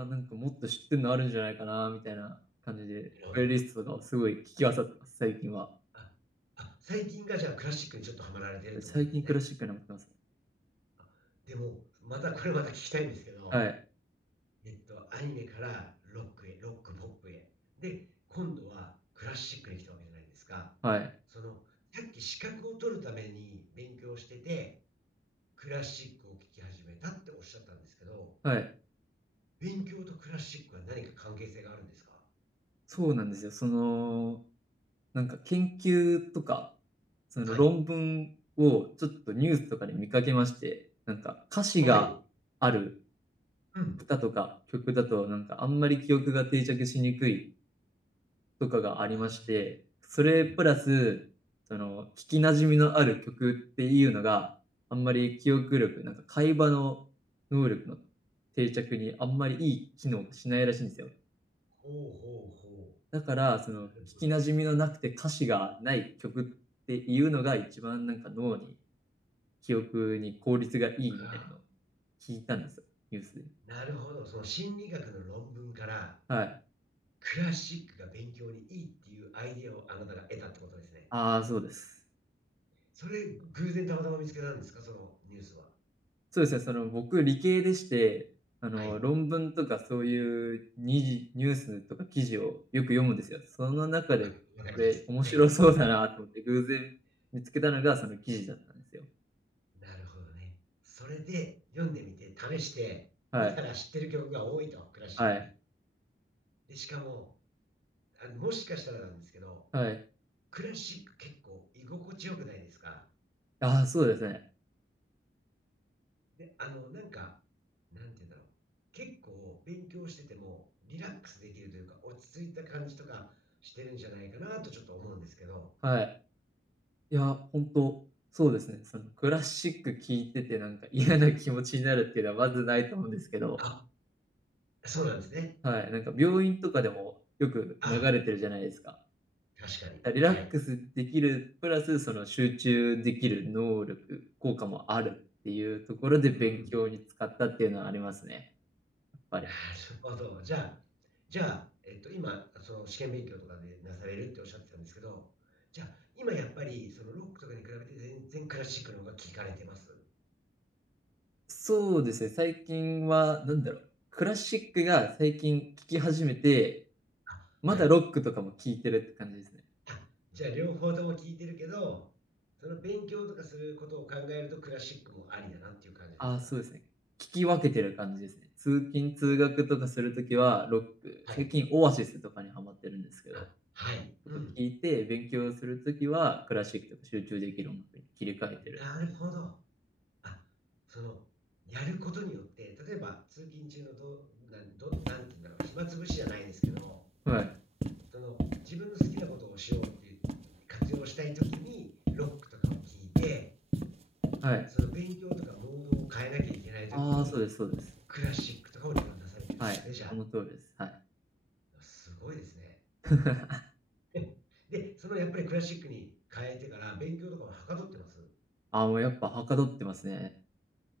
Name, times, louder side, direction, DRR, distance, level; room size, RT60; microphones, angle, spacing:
voice 1, 0.0-2.3 2.7-4.9 5.2-5.7 8.9-10.0 13.5-13.7 20.8-21.1 28.4-28.6 32.9-34.4 35.1-36.7 37.4-38.3 38.6-40.8 41.1-42.1 42.6-42.9 44.4-44.5 44.9-47.4 48.6-49.8 50.1-51.2 51.7-54.5 54.9-57.0 57.5-58.0 58.6-61.1 63.1-63.9 64.2-66.5 66.9-68.7 69.6-71.4 72.3-72.7 73.1-73.4 76.3-76.5 81.1-81.9 86.3-88.2 88.6-94.3 94.7-96.9 97.5-98.6 98.9-99.0 103.3-103.5 105.2-105.4 109.7-110.0 113.6-114.4 125.8-126.1 127.1-127.9 128.3-133.6 135.6-137.1 137.4-138.9 140.0-145.1 145.4-148.4 149.3-149.5 161.6-163.8 164.1-166.7 167.6-169.4 176.2-176.7 177.3-178.3 178.6-182.1 182.4-183.4 184.6-186.8 187.1-187.8 188.2-188.8 197.3-197.5 204.4-204.6 206.9-207.8 209.6-209.8 210.1-210.9 213.0-213.6 218.7-220.3, right 1 dB, 20° right, 7 dB, 1.1 m, -29 dB
voice 2, 3.1-3.5 5.9-6.0 6.6-9.3 11.4-13.6 14.6-17.4 17.8-18.0 18.3-18.9 19.2-20.7 21.3-21.6 21.9-24.7 25.6-28.3 29.6-32.2 37.4-37.7 41.8-42.1 43.7-44.0 49.1-49.7 50.3-50.5 61.8-62.9 64.0-64.4 71.1-71.5 73.6-76.1 77.2-81.0 83.0-85.7 88.7-89.0 94.2-94.9 95.2-95.4 99.7-100.5 100.9-103.0 103.3-105.4 106.7-107.3 108.1-109.6 110.5-113.0 116.4-117.3 117.9-118.4 118.9-123.2 123.6-125.7 133.6-133.7 134.8-135.5 137.8-138.0 139.6-140.4 146.3-146.7 149.3-150.7 151.3-155.2 155.7-160.0 167.3-167.9 169.9-170.0 170.3-172.0 172.6-176.6 179.2-179.4 181.3-181.4 183.3-183.4 183.7-184.6 188.6-189.5 190.2-190.3 190.9-191.2 191.6-197.0 198.1-200.2 200.4-203.5 204.7-207.3 208.1-210.2 211.7-212.7 214.1-214.3 214.7-218.3, right 1 dB, 70° right, 7 dB, 6.2 m, -40 dB
sound 1, 194.9-195.3 195.6-195.8 196.1-196.3 196.6-197.0 197.3-197.5 197.8-198.1 198.4-198.6 199.0-199.4 199.7-200.0 200.2-200.4 200.8-201.0 201.4-201.8 202.1-202.3 202.6-203.4 203.7-203.9 204.2-204.5 204.8-205.6 205.9-206.7 207.1-207.4 207.7-208.6 209.0-209.1 209.4-209.8, right 1 dB, 35° right, 1.1 m, -32 dB
22.0 x 11.5 x 2.7 m, 0.32 s
head